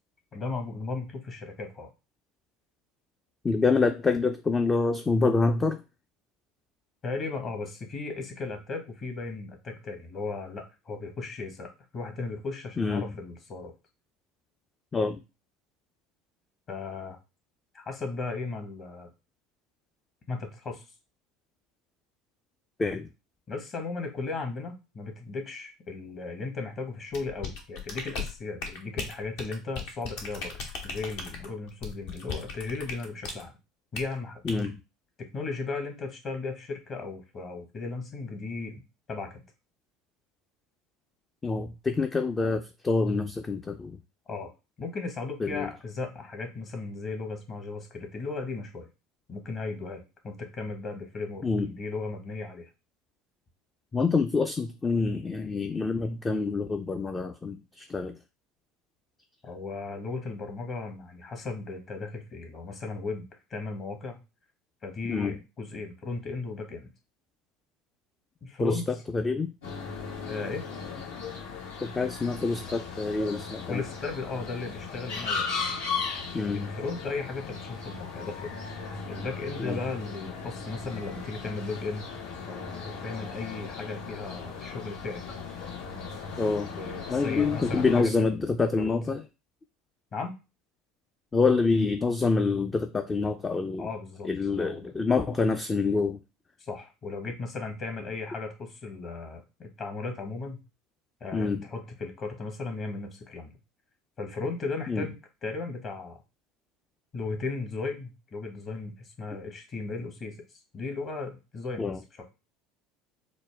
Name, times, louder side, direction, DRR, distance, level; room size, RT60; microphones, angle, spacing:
voice 1, 0.3-1.9 7.0-13.7 16.7-17.2 17.7-19.1 20.3-20.8 23.5-33.5 33.9-34.4 35.2-38.8 39.1-39.4 44.3-44.5 44.8-48.9 49.3-52.7 59.4-64.2 64.8-66.9 68.4-69.0 70.3-70.6 73.7-75.5 76.5-78.5 79.1-82.1 82.4-85.2 86.8-88.4 88.8-88.9 90.1-90.3 93.8-94.9 96.6-100.6 101.2-103.5 104.2-106.2 107.1-110.4 110.7-112.2, left 3 dB, 40° left, 4 dB, 1.2 m, -36 dB
voice 2, 3.4-5.8 12.8-13.1 14.9-15.2 22.8-23.1 34.5-34.8 41.4-44.0 45.4-45.7 51.4-51.7 53.9-58.2 65.0-65.3 68.6-68.8 69.1-69.5 71.8-73.8 76.3-76.7 79.6-79.8 86.4-86.7 87.1-89.2 91.3-93.9 94.2-96.2 101.3-101.7 104.9-105.1 111.8-112.0, left 4 dB, 25° left, 6 dB, 0.4 m, -26 dB
sound 1, 27.1-33.4 33.9-34.1 34.5-34.7, left 4 dB, 65° left, 0.9 m, -37 dB
sound 2, 69.6-88.0, left 5 dB, 80° left, 1.6 m, -37 dB
3.9 x 2.1 x 3.3 m, 0.28 s
hypercardioid pair, 70°, 0 cm